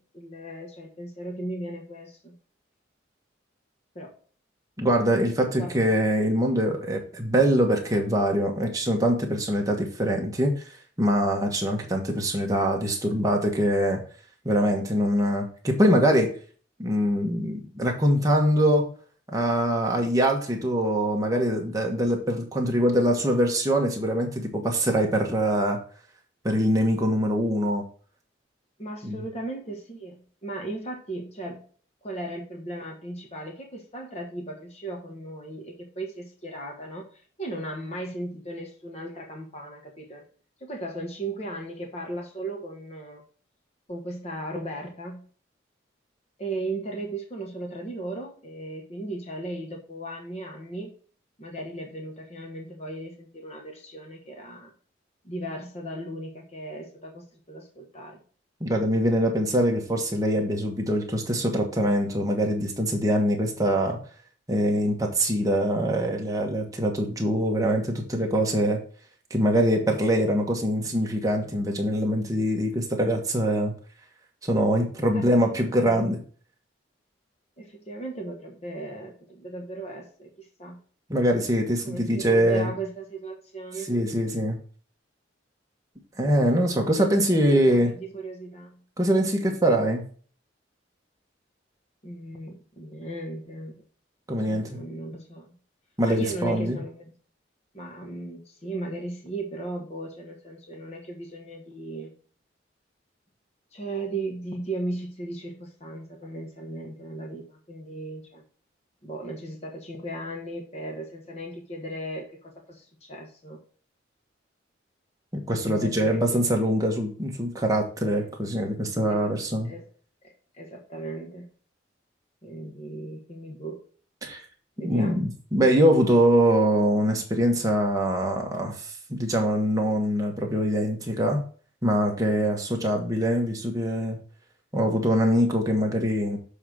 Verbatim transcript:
il cioè il pensiero che mi viene è questo. Però Guarda, il fatto è che vabbè. il mondo è, è bello perché è vario e ci sono tante personalità differenti, ma ci sono anche tante personalità disturbate che veramente non... che poi magari mh, raccontando a- agli altri tu magari da- del- per quanto riguarda la sua versione sicuramente tipo passerai per, eh, per il nemico numero uno. Ma assolutamente sì, ma infatti, cioè, qual era il problema principale? Che quest'altra tipa che usciva con noi e che poi si è schierata, no? E non ha mai sentito nessun'altra campana, capito? Cioè, questa sono cinque anni che parla solo con, con questa Roberta e interloquiscono solo tra di loro e quindi, cioè, lei dopo anni e anni magari le è venuta finalmente voglia di sentire una versione che era diversa dall'unica che è stata costretta ad ascoltare. Guarda, mi viene da pensare che forse lei abbia subito il tuo stesso trattamento, magari a distanza di anni questa è impazzita, e le ha, le ha tirato giù veramente tutte le cose che magari per lei erano cose insignificanti, invece nella mente di, di questa ragazza eh, sono il Eh, problema più grande. effettivamente potrebbe, potrebbe davvero essere, chissà Magari sì, ti, come ti si evolverà dice questa situazione. sì, sì, sì. Eh, non so, cosa Sono piena pensi, di curiosità. cosa pensi che farai? Mm, niente, Come cioè, niente? non, non lo so. Ma Ma le io non è che rispondi? sono... per- Ma mm, sì, magari sì, però boh, cioè, nel senso che non è che ho bisogno di, cioè, di, di, di amicizie di circostanza tendenzialmente nella vita, quindi cioè, boh, non ci sono stata cinque anni per, senza neanche chiedere che cosa fosse successo. Questo la dice E abbastanza lunga sul, sul carattere, ecco, sì, di questa Es- persona. es- esattamente. Quindi, quindi boh, Mm, vediamo. Beh, io ho avuto un'esperienza, diciamo, non proprio identica, ma che è associabile, visto che ho avuto un amico che magari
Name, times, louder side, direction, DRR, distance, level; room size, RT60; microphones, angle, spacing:
voice 1, 0.0-2.4 3.9-4.1 5.5-5.9 28.8-31.6 32.0-37.1 37.4-40.2 40.6-43.2 43.9-45.3 46.4-50.9 51.4-54.7 55.2-58.2 75.1-76.1 77.6-80.8 81.8-83.9 86.6-88.8 92.0-93.8 94.4-95.5 96.0-97.1 97.7-102.1 103.7-108.4 109.0-113.6 115.5-116.4 119.1-119.3 119.6-119.9 120.2-121.5 122.4-123.8 124.8-125.2, right 2 dB, 35° left, 1 dB, 1.3 m, -36 dB
voice 2, 4.8-10.6 11.0-14.0 14.4-16.3 16.8-18.8 19.3-25.8 26.4-27.8 29.0-29.1 58.6-64.0 64.5-68.8 69.3-73.7 74.4-76.2 81.1-82.7 83.9-84.6 86.2-87.9 89.0-90.0 94.3-94.7 96.0-96.8 115.5-119.7 124.2-124.4 124.8-131.4 131.8-134.2 134.7-136.4, equal, 20° right, 1 dB, 1.3 m, -23 dB
7.0 x 3.6 x 6.1 m, 0.43 s
head